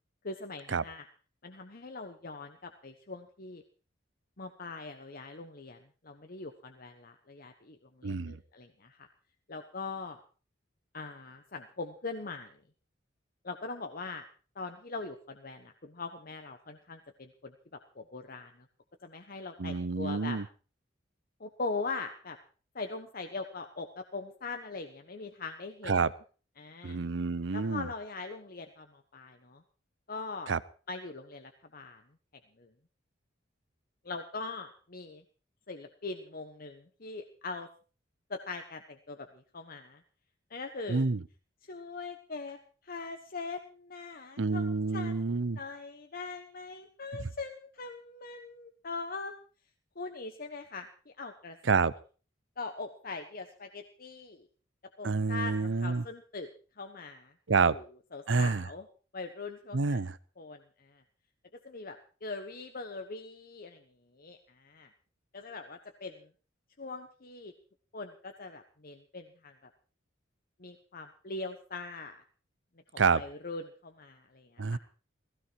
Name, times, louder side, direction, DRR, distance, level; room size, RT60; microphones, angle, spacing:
voice 1, 0.2-1.1 1.4-3.6 4.4-5.8 6.0-9.1 9.5-10.2 10.9-12.6 13.4-14.2 14.5-18.7 19.0-20.4 21.4-22.4 22.7-26.0 26.6-27.0 27.5-29.6 30.1-30.5 30.9-32.0 32.6-32.7 34.0-35.2 35.7-37.7 38.3-40.0 40.5-41.0 41.6-44.7 44.9-49.3 49.9-51.8 52.6-54.5 55.0-56.5 56.8-57.3 57.6-57.8 58.1-58.8 59.1-60.0 60.4-61.0 61.6-63.8 64.1-64.9 65.3-66.3 66.8-67.5 67.9-69.7 70.6-72.2 72.9-74.8, left 3 dB, 50° left, 6 dB, 1.2 m, -41 dB
voice 2, 8.0-8.4 19.6-20.5 25.9-26.1 26.8-27.9 30.5-30.6 40.9-41.2 44.4-45.6 47.2-47.3 51.6-51.9 55.0-56.0 57.5-57.8 58.3-58.7 59.7-60.2 73.0-73.2 74.6-74.8, right 4 dB, 75° right, 19 dB, 0.7 m, -28 dB
16.5 x 16.0 x 4.6 m, 0.38 s
head